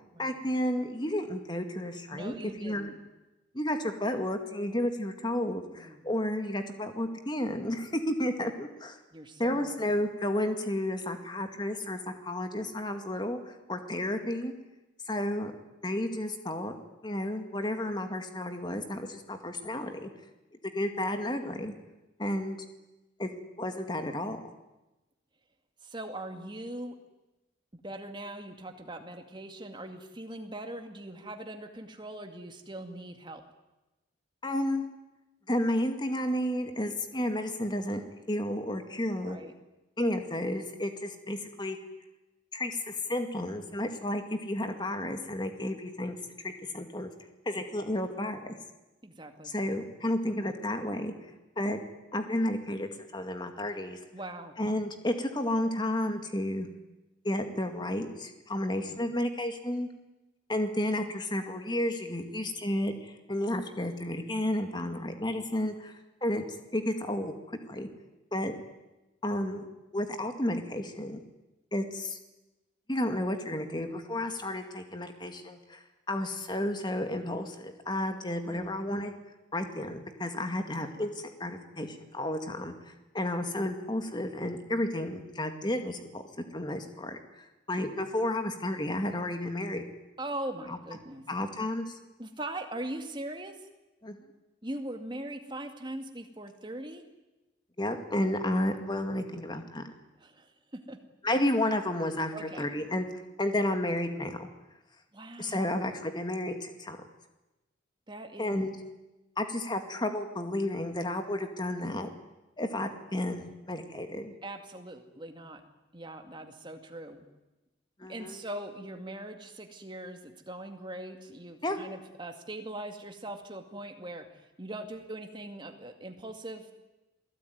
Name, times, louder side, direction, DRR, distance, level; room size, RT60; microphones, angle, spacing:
voice 1, 0.2-2.9 3.5-9.0 9.4-14.5 15.1-15.5 15.8-16.8 17.0-20.1 20.7-21.7 22.2-22.6 23.2-23.3 23.6-24.4 34.4-34.8 35.5-39.4 40.0-41.8 42.5-47.1 47.5-48.5 49.4-51.1 51.6-51.8 52.1-54.0 54.6-56.7 57.2-59.9 60.5-65.9 66.2-66.4 66.7-67.3 67.7-67.9 68.3-68.6 69.2-69.7 69.9-71.2 71.7-72.2 72.9-75.8 76.1-79.1 79.5-86.2 86.5-89.8 90.7-90.8 91.3-92.0 94.0-94.2 97.8-99.8 101.2-103.1 103.4-104.5 105.4-107.0 108.4-108.7 109.4-112.1 112.6-114.3 118.0-118.4 121.6-121.8, left 1 dB, 25° left, 6 dB, 2.2 m, -32 dB
voice 2, 2.1-3.0 5.8-6.0 9.1-9.8 25.8-27.0 27.7-33.4 39.2-39.5 49.0-49.5 54.1-54.6 58.7-59.0 78.5-78.7 90.2-91.2 92.2-93.6 94.6-97.0 100.2-101.0 102.3-102.7 105.1-105.9 108.1-108.6 114.4-115.6 115.9-117.3 118.1-124.3 124.6-126.7, right 1 dB, 25° right, 5 dB, 2.2 m, -41 dB
27.5 x 18.5 x 9.5 m, 1.0 s
head